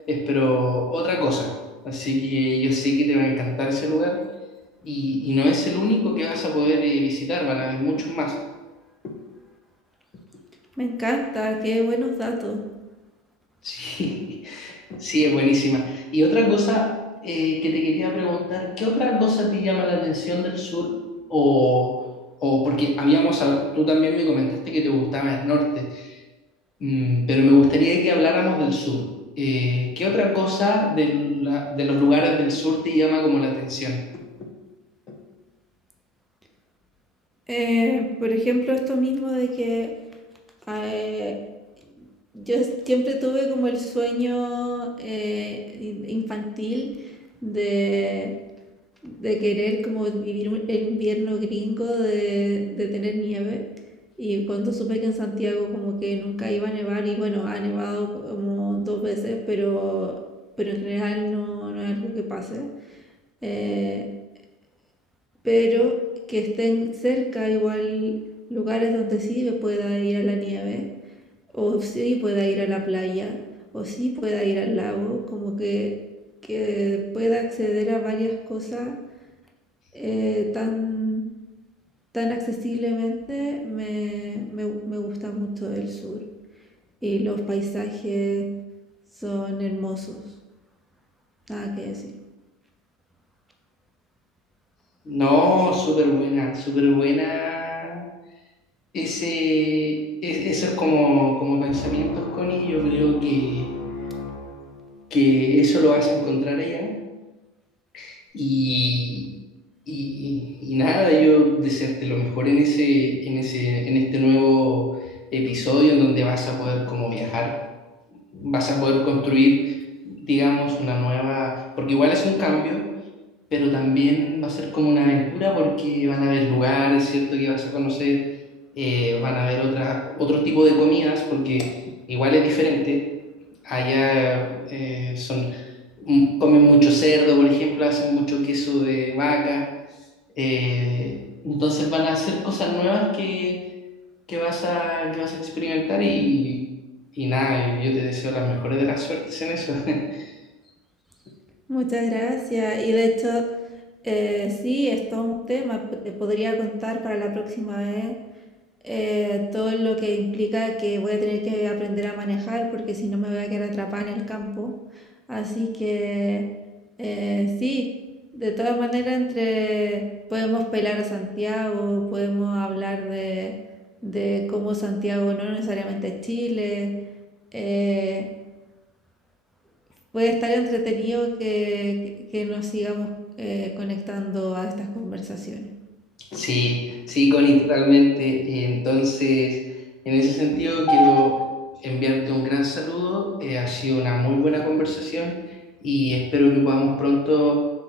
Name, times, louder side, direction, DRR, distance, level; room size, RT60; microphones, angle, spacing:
voice 1, 0.1-1.5 1.8-4.2 4.8-8.4 13.6-17.0 17.2-20.9 21.3-22.1 22.4-26.2 26.8-29.1 29.4-34.0 95.1-98.1 98.9-103.7 105.1-106.9 107.9-109.3 109.9-117.5 118.3-119.8 120.0-122.9 123.5-128.2 128.7-131.8 132.1-133.1 133.6-135.6 136.0-139.7 140.4-143.6 144.3-146.7 147.2-150.3 186.3-189.6 190.0-191.4 191.8-195.3 195.8-197.6, left 1 dB, 35° left, 1 dB, 0.9 m, -21 dB
voice 2, 10.8-12.6 37.5-39.9 40.7-41.4 42.0-42.1 42.3-48.3 49.0-53.6 54.2-60.2 60.6-62.7 63.4-64.1 65.4-66.0 66.3-68.2 68.5-70.9 71.5-73.4 73.7-75.9 76.5-79.0 79.9-81.3 82.1-86.2 87.0-88.5 89.2-90.2 91.5-92.1 151.7-153.5 154.0-158.1 158.8-166.5 167.0-167.9 168.3-170.0 170.3-173.5 174.0-176.9 177.5-178.3 180.1-182.0 182.3-183.1 183.4-185.7, equal, 5° right, 2 dB, 0.5 m, -25 dB
sound 1, 101.7-105.3, left 2 dB, 85° left, 0.9 m, -33 dB
3.8 x 2.8 x 4.0 m, 1.1 s
supercardioid pair, 115°, 0 cm